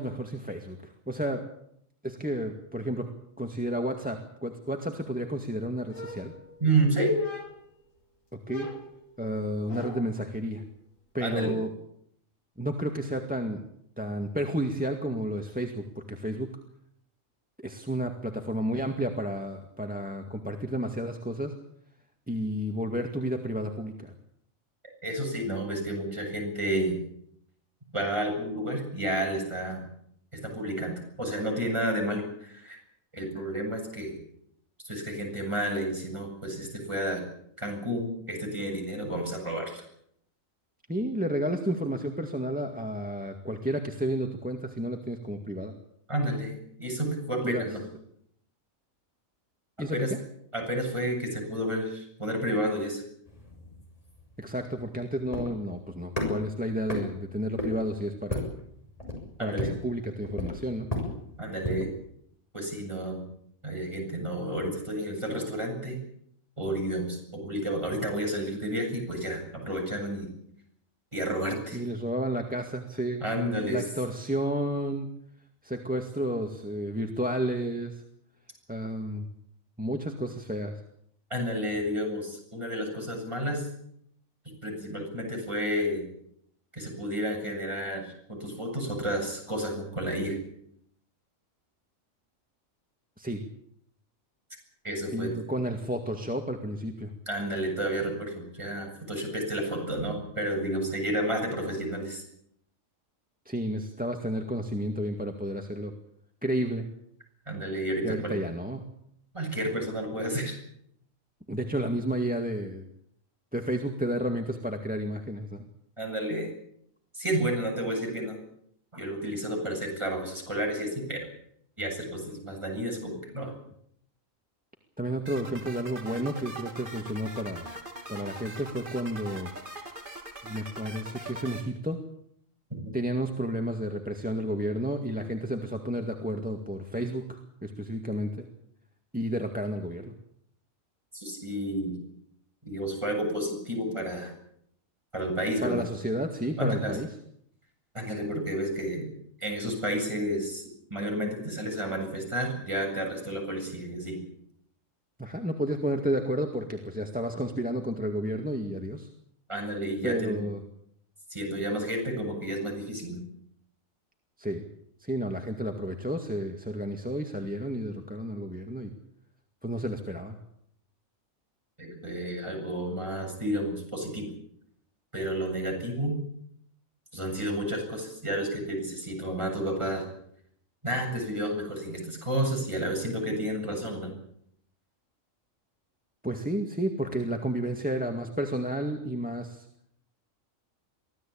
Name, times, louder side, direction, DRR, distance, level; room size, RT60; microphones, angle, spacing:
voice 1, 0.0-1.4 2.0-3.1 3.4-6.3 8.5-8.7 9.2-10.6 11.1-11.7 12.6-13.6 14.0-16.5 17.6-21.5 22.3-24.1 40.9-45.7 47.4-47.7 49.8-50.2 54.4-58.4 59.4-60.9 71.7-73.3 73.7-75.1 75.6-78.0 78.7-79.3 79.8-80.8 93.2-93.4 95.1-97.1 103.5-105.9 106.4-106.9 108.0-108.8 111.5-112.9 113.5-115.6 125.0-127.7 128.1-129.5 130.4-132.0 132.9-138.5 139.1-140.1 145.6-147.1 155.2-159.1 160.0-160.6 164.4-164.6 165.0-168.9 169.6-170.4 186.2-189.7, right 1 dB, 5° right, 5 dB, 2.0 m, -31 dB
sound 1, 5.9-6.8 7.2-7.8 8.5-10.2, equal, 75° left, 3.1 m, -41 dB
voice 2, 6.6-7.2 11.2-11.5 25.0-27.0 27.9-29.9 30.3-32.8 33.1-34.2 34.8-37.2 37.6-39.8 46.1-47.8 49.9-50.1 50.5-53.0 59.4-59.7 61.4-61.9 62.5-63.2 63.6-66.0 66.6-70.3 71.1-71.8 73.2-73.8 81.3-83.7 84.6-86.1 86.7-90.4 94.8-95.3 97.3-102.2 107.5-108.4 109.3-110.6 116.0-116.5 117.1-118.4 118.9-121.3 121.8-123.5 132.7-132.9 141.1-142.0 142.6-144.3 145.1-145.9 146.6-147.0 147.9-149.1 149.4-154.2 159.5-160.5 161.3-163.2 171.8-174.3 175.1-176.2 177.1-180.1 180.8-184.1, right 1 dB, 20° right, 1 dB, 8.1 m, -31 dB
sound 2, 53.3-62.0, left 1 dB, 25° left, 6.7 m, -35 dB
sound 3, 125.3-131.6, right 2 dB, 40° right, 3.9 m, -42 dB
24.5 x 16.5 x 8.7 m, 0.71 s
omnidirectional pair, 1.4 m